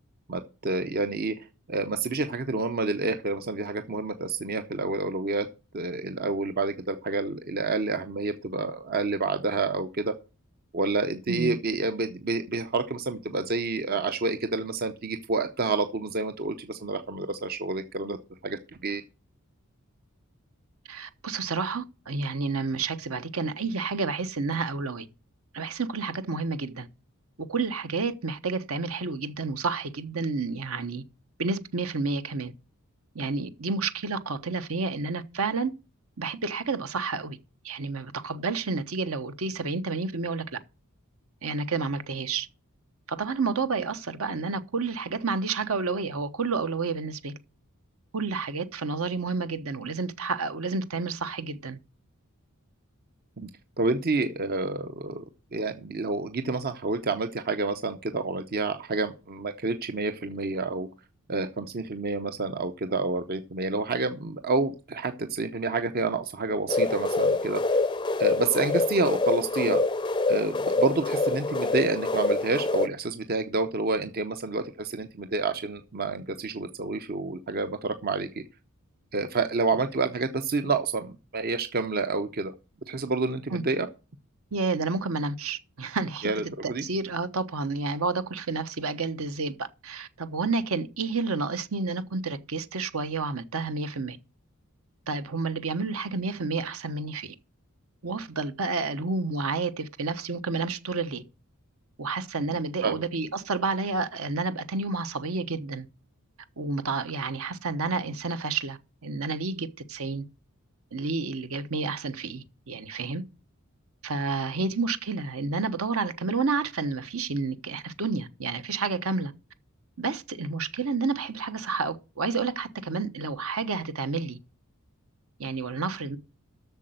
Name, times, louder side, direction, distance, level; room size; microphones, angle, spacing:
voice 1, 0.3-5.5 5.7-10.1 10.7-18.2 18.4-19.0 53.4-53.5 53.8-55.2 55.5-60.9 61.3-67.6 68.2-69.8 70.3-78.4 79.1-82.5 82.9-83.9 86.2-86.8 102.5-103.1 114.6-114.7, right 3 dB, 45° right, 0.7 m, -29 dB
voice 2, 20.9-25.1 25.5-26.9 27.4-31.0 31.4-32.5 33.1-35.7 36.2-37.4 37.6-40.6 41.4-42.5 43.1-47.3 48.1-51.8 83.5-83.6 84.5-86.3 86.6-94.2 95.1-97.3 98.0-101.2 102.0-105.9 106.6-110.2 110.9-113.2 114.0-119.3 120.0-124.4 125.4-126.2, right 4 dB, 65° right, 1.0 m, -30 dB
sound 1, 66.7-72.9, left 2 dB, 20° left, 0.5 m, -26 dB
8.1 x 6.7 x 7.7 m
head